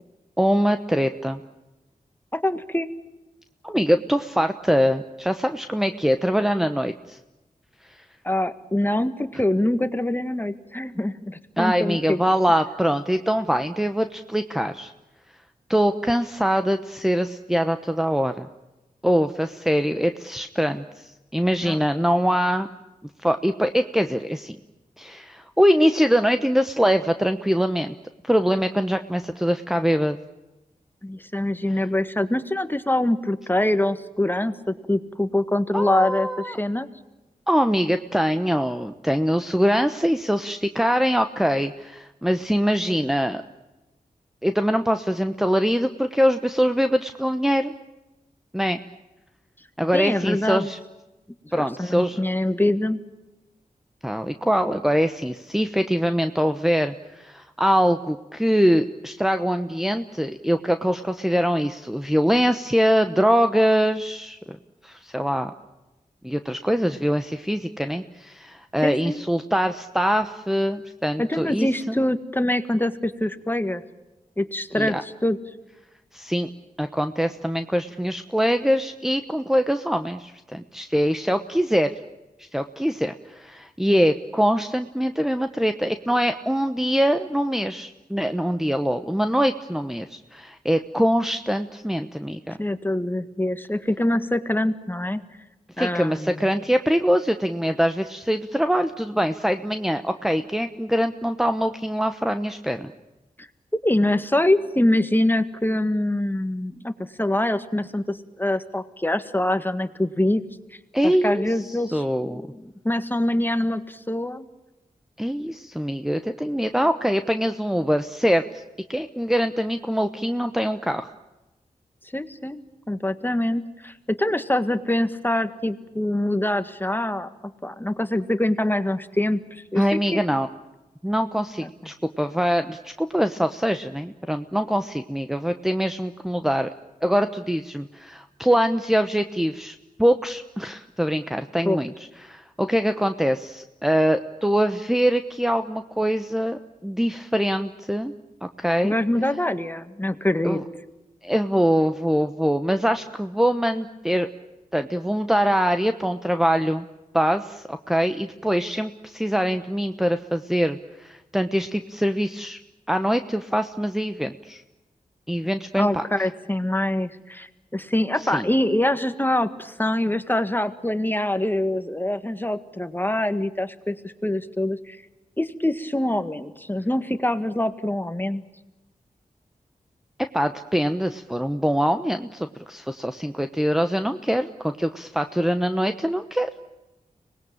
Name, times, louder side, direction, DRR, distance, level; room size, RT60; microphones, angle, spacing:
voice 1, 0.4-1.4 3.6-7.2 7.8-8.0 11.6-14.9 15.7-18.5 19.0-22.7 23.2-24.6 25.0-28.0 28.2-30.2 35.7-36.6 37.5-43.4 44.4-47.7 48.5-48.8 49.8-50.8 51.5-52.2 54.0-64.6 64.8-65.5 66.2-72.0 74.7-75.0 76.1-76.5 76.8-81.9 82.4-92.6 95.8-102.9 110.9-112.4 115.2-118.6 118.9-121.1 129.8-130.5 131.0-136.7 137.0-141.9 142.2-148.1 148.4-148.9 150.4-150.6 151.2-154.3 154.7-156.8 157.1-162.6 162.9-164.6 165.3-166.0 168.2-168.5 180.3-186.5, equal, 5° right, 8 dB, 1.0 m, -23 dB
voice 2, 2.3-2.9 8.2-12.2 21.6-21.8 31.0-36.9 49.9-50.7 51.5-53.0 68.8-69.2 71.2-73.8 74.4-75.4 92.6-95.2 95.8-96.5 103.4-103.5 103.8-110.4 111.0-114.5 122.1-122.6 122.9-127.3 127.6-130.2 131.6-131.7 141.7-141.8 148.8-150.6 165.8-175.0 175.4-178.4, left 1 dB, 15° left, 10 dB, 1.7 m, -24 dB
25.0 x 20.0 x 8.9 m, 1.0 s
cardioid pair, 45°, 14 cm